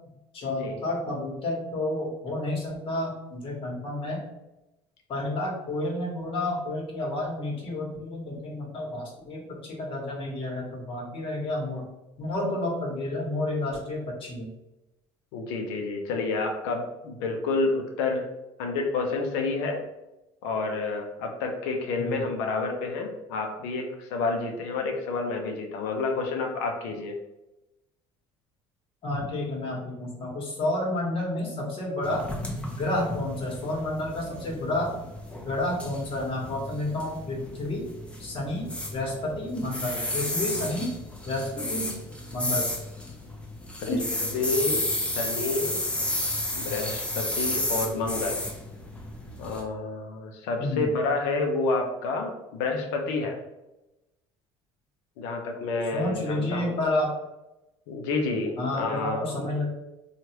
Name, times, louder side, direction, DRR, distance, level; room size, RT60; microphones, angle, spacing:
voice 1, 0.3-4.2 5.1-11.8 12.2-14.5 22.0-22.2 29.0-32.3 32.6-34.9 35.4-37.8 38.2-40.9 41.3-42.0 42.3-42.7 43.9-44.1 50.6-50.8 55.9-57.1 58.6-59.7, left 1 dB, 50° left, -2 dB, 1.3 m, -30 dB
voice 2, 15.3-18.3 18.6-19.8 20.4-27.2 43.8-45.8 46.6-48.4 49.4-53.4 55.2-56.7 57.9-59.5, left 3 dB, 85° left, 2 dB, 0.6 m, -29 dB
sound 1, 32.0-49.6, left 1 dB, 10° left, 0.7 m, -32 dB
3.1 x 2.4 x 2.9 m, 0.94 s
supercardioid pair, 90°, 12 cm